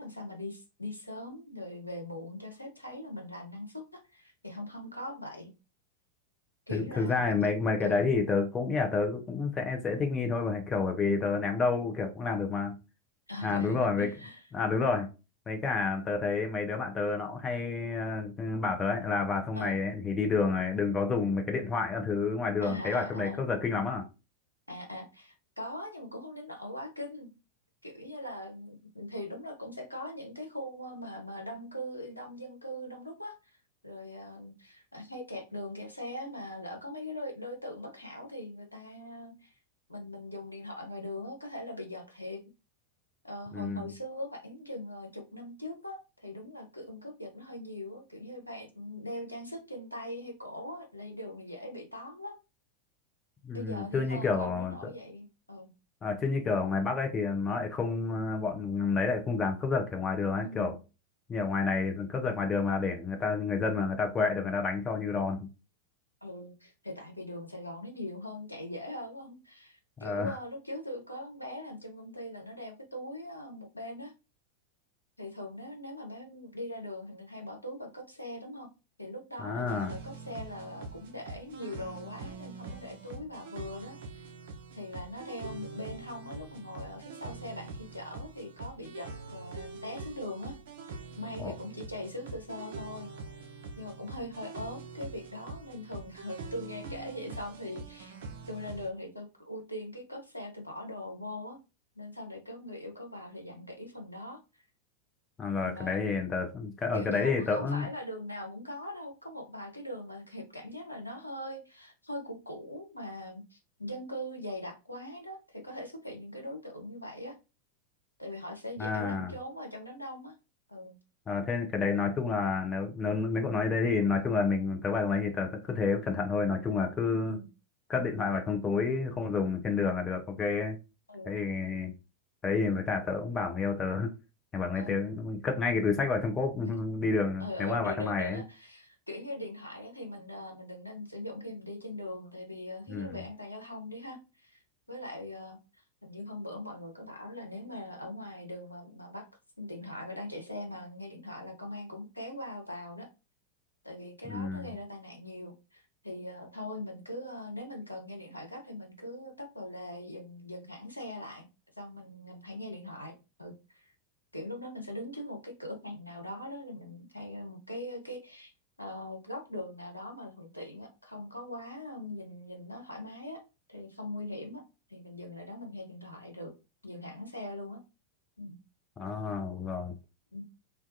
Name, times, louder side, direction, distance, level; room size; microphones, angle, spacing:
voice 1, 0.0-5.5 6.7-7.5 7.8-8.1 11.1-11.4 13.3-14.4 19.5-19.8 22.6-23.4 24.7-27.3 27.8-33.6 33.8-39.5 39.9-42.4 43.2-52.4 53.5-55.7 60.4-60.8 66.2-74.1 75.2-78.7 79.0-84.2 84.7-90.6 90.9-93.1 93.8-98.2 98.5-101.6 102.0-104.4 105.6-106.0 106.9-117.3 118.2-120.3 120.7-121.0 127.0-127.5 131.1-131.4 134.7-135.0 136.6-137.1 137.4-144.6 144.9-145.6 146.0-149.2 149.6-153.1 153.8-161.5 161.8-163.1 163.4-163.9 164.3-168.5 168.8-173.4 173.7-174.6 174.9-176.5 176.8-177.8 178.4-178.6 180.3-180.4, left 1 dB, 85° left, 0.6 m, -41 dB
voice 2, 6.7-12.8 13.4-14.1 14.5-15.1 15.5-24.1 43.5-43.9 53.4-54.7 56.0-60.8 61.3-65.4 70.0-70.4 79.4-79.9 91.4-91.5 105.4-107.9 118.8-119.3 121.3-127.4 127.9-130.8 131.3-131.9 132.4-134.1 134.5-138.4 142.9-143.2 154.3-154.7 179.0-179.9, left 4 dB, 20° left, 0.5 m, -29 dB
sound 1, 79.7-98.9, right 4 dB, 60° right, 0.4 m, -44 dB
2.3 x 2.2 x 2.6 m
figure-of-eight pair, 90°, 0 cm